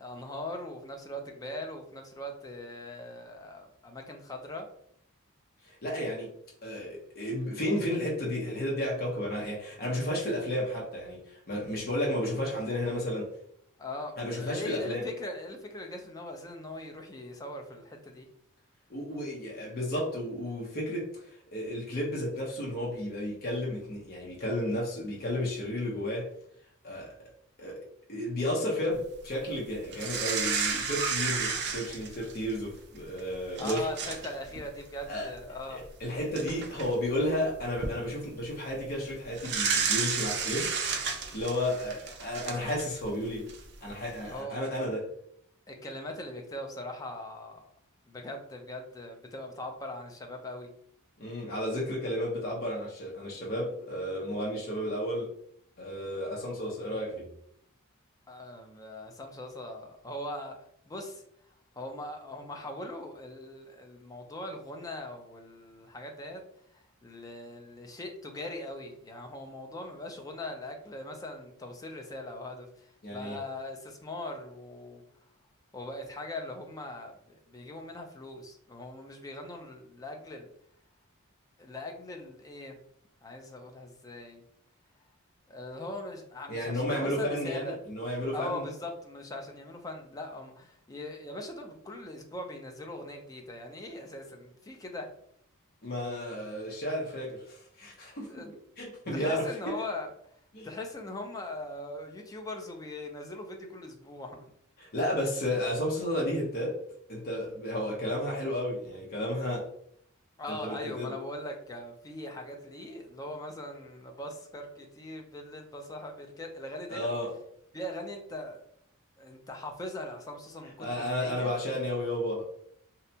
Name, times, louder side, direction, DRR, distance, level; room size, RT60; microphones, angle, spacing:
voice 1, 0.0-4.7 13.8-18.3 33.6-35.8 44.3-44.6 45.7-47.7 48.1-50.7 58.3-60.6 60.9-61.2 61.8-66.4 67.0-75.0 75.7-80.5 81.6-82.8 83.2-84.4 85.5-87.8 88.3-95.1 98.3-98.5 99.1-100.1 100.6-104.4 110.4-117.1 117.7-118.6 119.2-121.5, left 1 dB, 15° left, 2 dB, 0.4 m, -40 dB
voice 2, 5.6-6.3 6.6-13.3 14.2-15.0 18.9-26.3 26.8-27.1 27.6-27.8 28.1-33.8 35.1-35.3 35.7-40.7 41.3-43.5 43.8-45.1 51.2-55.3 55.8-57.3 73.0-73.4 86.5-88.7 95.8-99.7 100.5-100.7 104.8-106.7 107.1-109.7 110.5-111.1 116.9-117.3 120.8-122.4, left 1 dB, 45° left, -3 dB, 0.7 m, -32 dB
sound 1, 29.9-32.6 33.2-33.3 33.6-34.3 34.6-34.8 35.8-35.9 36.4-36.9 37.6-37.9 39.3-43.0 43.5-43.6, right 5 dB, 55° right, 0.4 m, -31 dB
2.7 x 2.1 x 2.7 m, 0.69 s
head